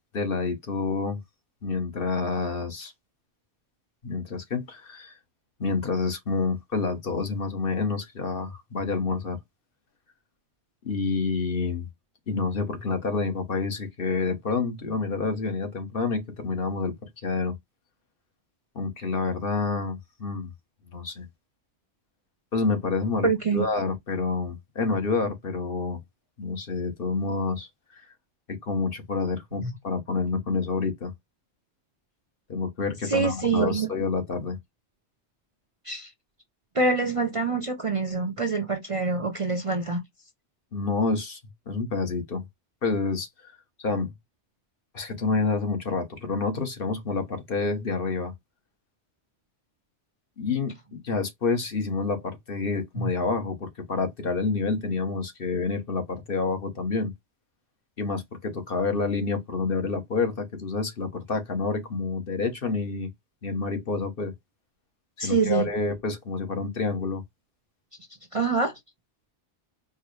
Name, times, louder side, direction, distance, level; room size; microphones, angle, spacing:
voice 1, 0.1-1.2 1.6-2.9 4.0-5.2 5.6-9.4 10.8-11.9 12.3-16.9 17.2-17.5 18.7-20.5 20.9-21.2 22.5-26.0 26.4-28.0 28.5-31.1 32.5-34.6 40.7-41.4 41.7-42.4 42.8-43.5 43.8-44.1 44.9-48.3 50.4-57.1 58.0-63.1 63.4-64.3 65.2-67.2, left 4 dB, 55° left, 1.2 m, -28 dB
voice 2, 23.2-23.7 29.6-29.7 33.1-33.9 35.9-36.1 36.8-40.0 65.2-65.7 68.3-68.7, right 4 dB, 40° right, 0.6 m, -25 dB
4.5 x 2.0 x 3.1 m
omnidirectional pair, 1.2 m